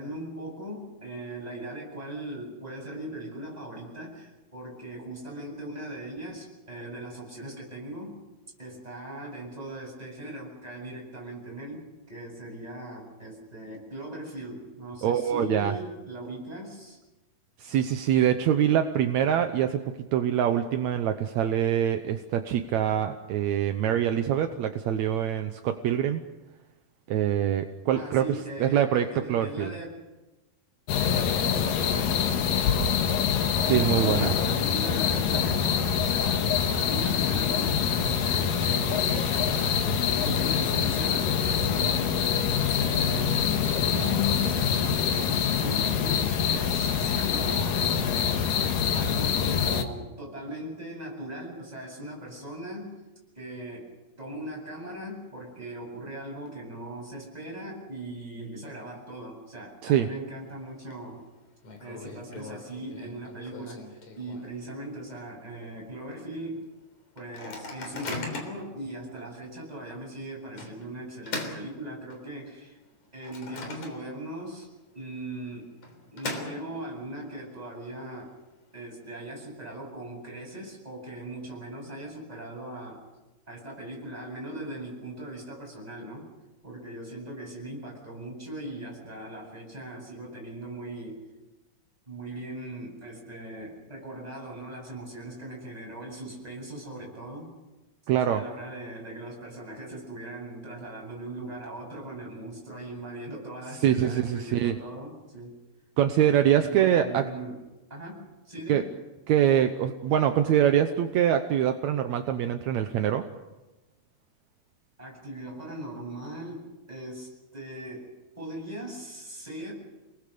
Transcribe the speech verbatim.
Un poco eh, la idea de cuál puede ser mi película favorita, porque justamente una de ellas, eh, de las opciones que tengo, está dentro de este género, cae directamente en él, que sería este, Cloverfield. No sé Oh, ya. si la ubicas. Sí, sí, sí. De hecho, vi la primera y hace poquito vi la última en la que sale esta chica, eh, Mary Elizabeth, la que salió en Scott Pilgrim. Eh, ¿cuál? Ah, Creo que sí, es, es la de eh, Proyecto es, es la Cloverfield. de Sí, es muy buena. como totalmente natural, o sea, es una persona que toma una cámara porque ocurre algo que no se espera y empieza a grabar todo. O sea, a mí me Sí, encanta mucho eh, situaciones Microwave door así en una and película closing. Take y one. precisamente, o sea, eh, Cloverfield, pues en su tiempo y hasta la fecha todavía me sigue pareciendo una excelente película. Creo que en tiempos modernos mm, no veo alguna que todavía este, haya superado con creces o que mucho menos haya superado a, a esta película, al menos desde mi punto de vista personal, ¿no? Porque yo siento que sí me impactó mucho y hasta la fecha sigo teniendo muy, muy bien este, recordado, ¿no? Las emociones que me generó, el suspenso sobre todo. O sea, a la claro. hora de, de que los personajes se estuvieran trasladando de un lugar a otro con el monstruo ahí invadiendo toda la Sí, sí, ciudad, sí, sí, destruyendo sí. todo. Sí. ¿Considerarías que, Siento que... ac- mm, ajá, sí, dime. que, que, o- bueno, ¿considerarías tú que actividad paranormal también entra en el género? Actividad paranormal, este, podría ser,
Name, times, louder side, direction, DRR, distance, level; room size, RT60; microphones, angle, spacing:
voice 1, 0.0-8.2 8.6-17.0 27.9-30.0 31.0-32.4 33.7-42.3 42.8-43.5 43.8-48.4 48.9-52.9 53.3-53.9 54.2-61.2 61.8-66.7 67.1-72.8 73.1-74.7 74.9-75.7 76.1-78.3 78.7-83.0 83.5-86.3 86.6-91.2 92.1-97.5 98.2-105.6 106.5-107.6 107.9-108.9 115.0-119.7, right 1 dB, 10° right, -2 dB, 8.0 m, -39 dB
voice 2, 15.0-15.7 17.6-19.8 20.1-26.2 27.1-28.3 28.6-29.7 33.6-34.3 59.8-60.1 98.1-98.4 103.8-104.8 106.0-107.3 108.7-108.8 109.3-113.2, right 10 dB, 70° right, 7 dB, 1.7 m, -24 dB
sound 1, 30.9-49.8, left 7 dB, 70° left, 3.0 m, -25 dB
Microwave oven, 60.4-60.9 61.2-61.3 61.6-64.7 65.1-65.2 65.5-65.8 66.3-66.4 67.2-68.7 69.3-69.4 70.6-72.4 72.8-74.3 74.6-74.7 75.6-77.0, left 3 dB, 50° left, 4.8 m, -39 dB
29.5 x 19.5 x 6.9 m, 1.1 s
omnidirectional pair, 4.4 m